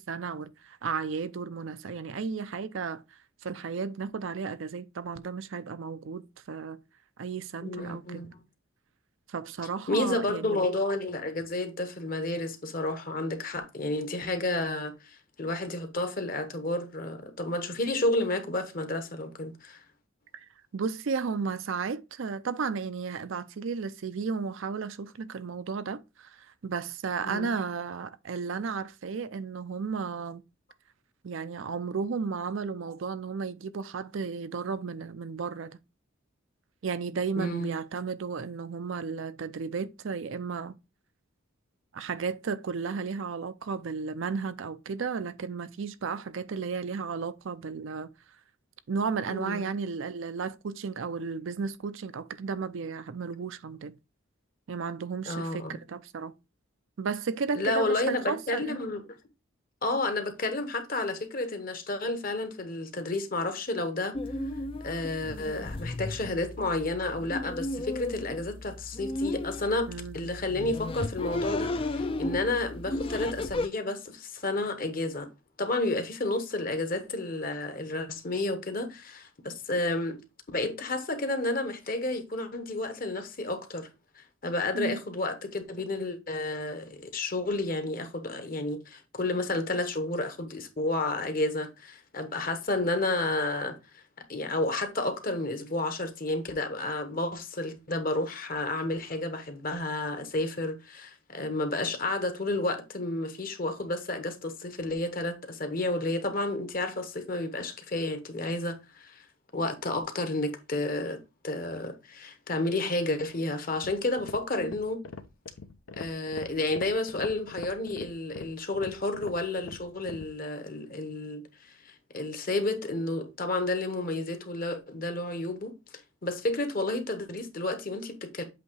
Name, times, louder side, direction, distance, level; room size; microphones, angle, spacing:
voice 1, 0.1-3.0 3.4-6.8 7.2-8.2 9.3-10.6 20.3-30.4 31.2-35.8 36.8-40.8 41.9-48.1 48.9-53.9 54.7-56.3 57.0-58.8 69.9-70.3 84.7-85.0, right 5 dB, 60° right, 0.5 m, -34 dB
voice 2, 7.6-8.3 9.9-19.8 27.2-27.6 37.4-37.7 49.3-49.7 55.3-55.8 57.6-59.0 59.8-64.2 64.8-75.3 75.6-80.2 80.5-83.9 84.1-94.0 94.3-109.2 109.5-115.0 115.9-125.7 126.2-128.4, left 2 dB, 40° left, 1.0 m, -31 dB
sound 1, 64.1-73.7, left 2 dB, 25° left, 0.4 m, -34 dB
sound 2, 113.7-120.3, left 4 dB, 70° left, 0.6 m, -43 dB
8.1 x 2.8 x 4.6 m
head